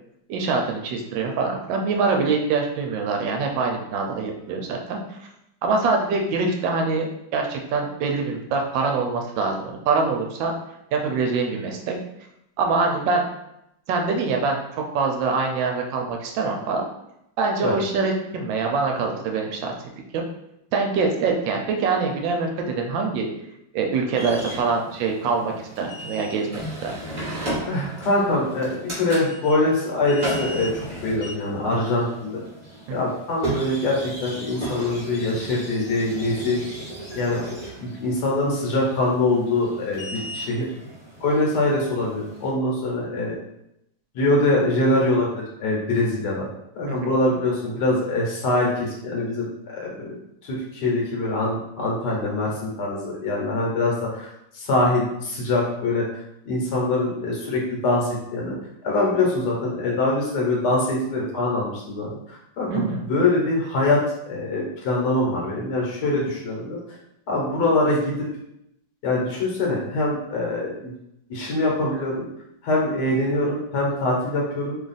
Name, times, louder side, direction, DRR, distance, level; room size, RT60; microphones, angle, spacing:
voice 1, 0.3-5.3 5.6-10.5 10.9-12.0 12.6-13.3 13.9-16.8 17.4-19.7 20.1-20.3 20.7-23.3 23.7-27.0 32.9-33.0 46.9-47.1 62.7-63.1, right 4 dB, 80° right, 2 dB, 1.3 m, -24 dB
sound 1, 24.1-42.5, right 1 dB, 30° right, 0.9 m, -35 dB
voice 2, 27.7-32.4 32.9-36.6 37.1-40.7 41.2-43.3 44.1-46.5 46.7-50.1 50.4-56.0 56.5-58.5 58.8-64.0 64.3-66.8 67.3-68.3 69.0-70.9 71.3-72.2 72.6-74.8, left 2 dB, 65° left, -3 dB, 1.3 m, -24 dB
3.1 x 2.4 x 3.9 m, 0.82 s
omnidirectional pair, 2.1 m